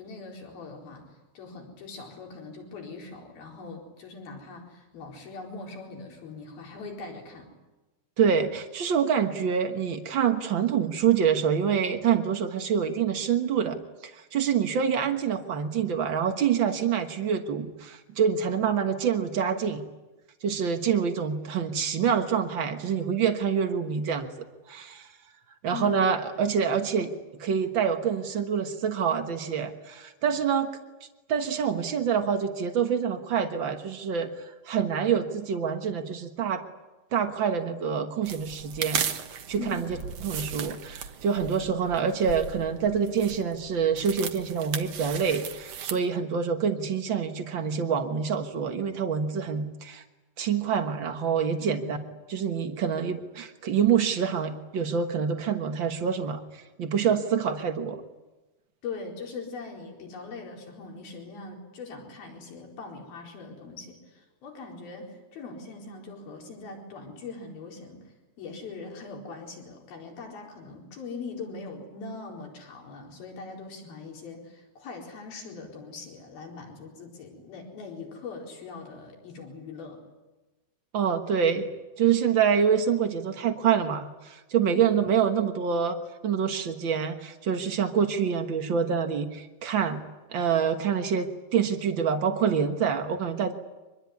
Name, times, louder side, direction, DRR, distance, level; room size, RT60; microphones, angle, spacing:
voice 1, 0.0-7.5 25.7-26.0 39.6-39.9 51.6-51.9 58.8-80.0 84.7-85.0, left 4 dB, 70° left, 0 dB, 6.3 m, -41 dB
voice 2, 8.2-19.8 20.4-24.3 24.7-25.1 25.6-27.1 27.4-30.7 31.3-36.6 37.1-39.0 39.5-50.0 50.4-52.0 52.3-58.0 80.9-81.7 82.0-86.0 86.2-90.0 90.3-93.5, right 7 dB, 80° right, 6 dB, 1.0 m, -26 dB
sound 1, 38.2-46.0, right 8 dB, 60° right, 1.8 m, -36 dB
25.0 x 21.5 x 9.5 m, 1.1 s
omnidirectional pair, 4.4 m